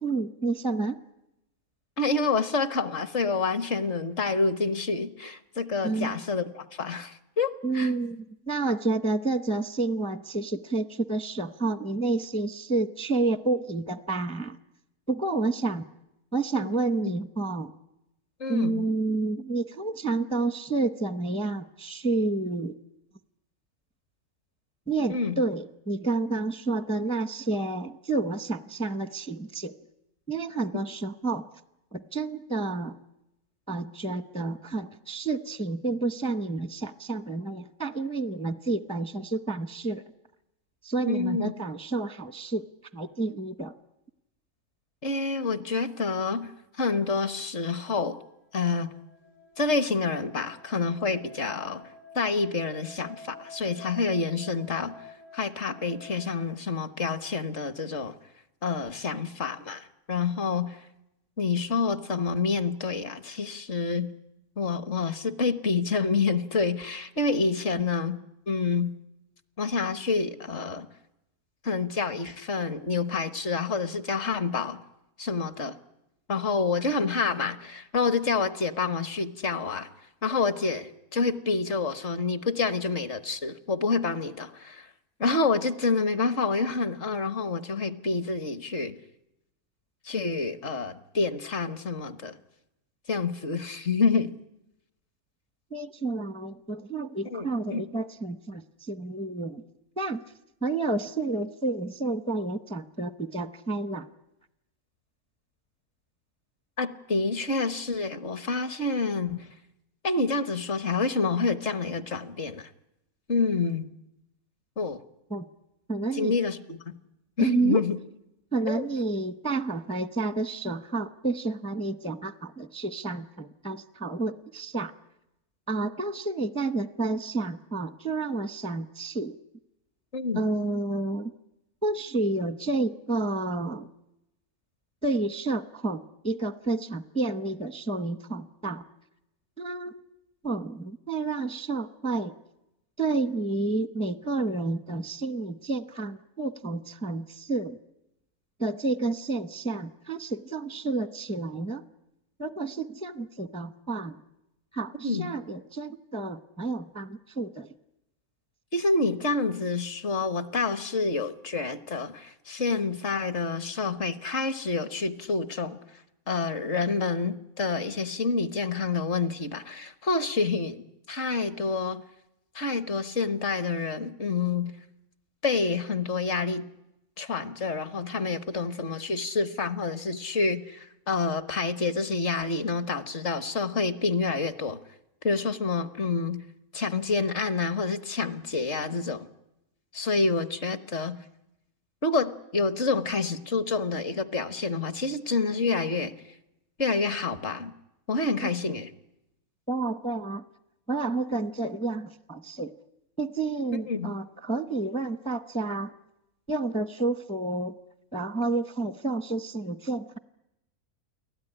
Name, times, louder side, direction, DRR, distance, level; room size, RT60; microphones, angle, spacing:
voice 1, 0.0-1.0 5.8-6.2 7.6-14.6 15.1-15.9 16.3-17.7 18.5-22.7 24.9-29.7 30.3-31.4 31.9-33.0 33.7-40.0 40.8-42.6 42.9-43.7 95.7-99.6 100.0-100.2 100.6-104.1 115.3-115.4 115.9-116.3 117.4-117.8 118.5-124.9 125.7-129.4 130.3-131.3 131.8-133.9 135.0-138.8 139.6-140.0 140.4-142.3 143.0-147.8 148.6-151.8 152.4-154.2 154.7-157.7 199.7-200.4 200.9-202.7 203.2-205.9 206.5-207.7 208.1-210.2, right 3 dB, 5° left, 11 dB, 0.5 m, -30 dB
voice 2, 2.0-7.9 16.5-16.7 17.0-17.1 18.4-18.8 25.1-25.4 41.1-41.5 45.0-46.5 46.8-48.2 48.5-48.9 49.6-55.0 55.3-58.2 58.6-60.8 61.4-64.1 64.6-68.2 68.5-68.9 69.6-70.9 71.6-74.8 75.2-75.8 76.3-79.9 80.2-84.9 85.2-89.0 90.0-92.4 93.1-94.3 97.3-97.8 106.8-109.5 110.0-112.7 113.3-113.9 114.8-115.0 116.1-116.8 117.4-118.0 118.7-118.9 130.1-130.4 155.0-155.3 158.7-165.8 166.3-170.8 171.1-172.0 172.5-174.7 175.4-176.6 177.2-184.8 185.2-186.4 186.7-189.3 189.9-191.2 192.0-196.1 196.8-197.7 198.1-198.9 203.9-204.1, left 4 dB, 50° left, 12 dB, 1.4 m, -28 dB
sound 1, 48.2-56.5, left 3 dB, 75° left, 7.8 m, -49 dB
29.0 x 18.5 x 10.0 m, 0.88 s
omnidirectional pair, 1.6 m